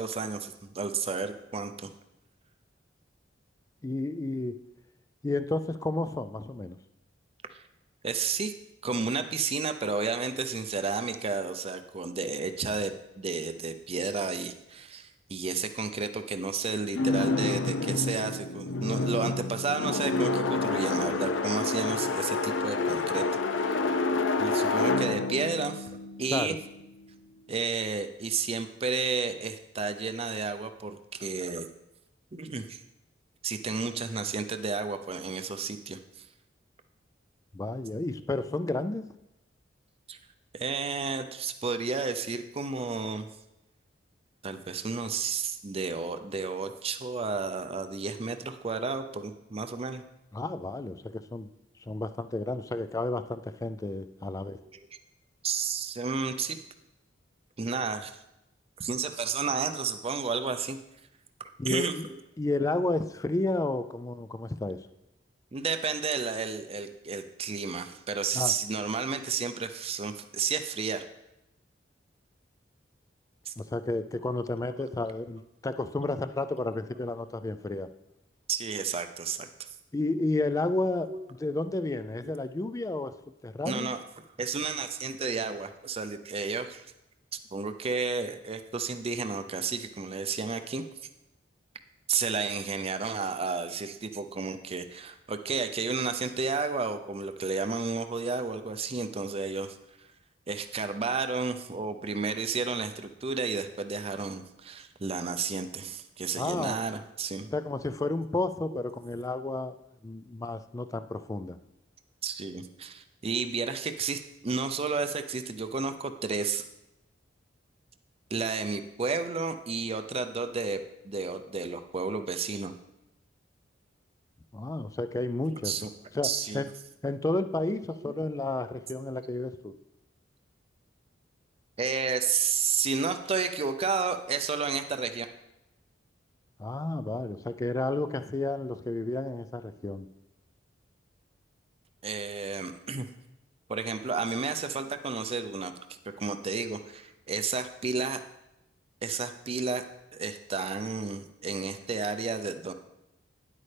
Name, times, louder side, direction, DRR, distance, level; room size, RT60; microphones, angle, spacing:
voice 1, 0.0-1.9 7.5-7.6 8.0-8.5 8.8-23.2 23.6-23.8 24.4-25.9 26.2-26.6 27.5-31.7 32.3-32.8 33.4-36.2 40.1-40.2 40.5-43.3 44.4-50.0 55.4-56.6 57.6-58.2 58.8-60.8 61.6-61.9 62.8-62.9 65.5-71.1 73.5-73.6 74.3-74.4 78.5-79.7 81.0-81.2 82.2-82.3 83.6-84.0 84.4-86.8 87.3-90.8 92.1-99.8 100.5-107.5 108.7-108.8 112.2-116.6 118.3-122.7 125.6-125.9 126.2-126.6 127.7-127.8 131.8-135.3 142.0-143.1 143.7-145.7 146.2-148.2 149.0-149.8 150.1-152.7, right 4 dB, 30° right, 9 dB, 0.5 m, -32 dB
voice 2, 3.8-4.5 5.2-6.8 26.3-26.6 37.5-39.1 50.3-51.5 51.9-54.6 61.6-62.1 62.4-64.8 68.3-68.5 73.6-77.9 79.9-81.1 81.4-83.1 83.4-83.9 106.4-106.8 107.5-109.8 110.0-111.6 124.5-125.7 126.1-126.3 126.5-126.7 127.0-129.7 136.6-140.1, left 2 dB, 20° left, 12 dB, 0.3 m, -31 dB
sound 1, 16.9-26.9, left 3 dB, 80° left, 0.5 m, -29 dB
10.0 x 8.4 x 3.3 m, 0.89 s
head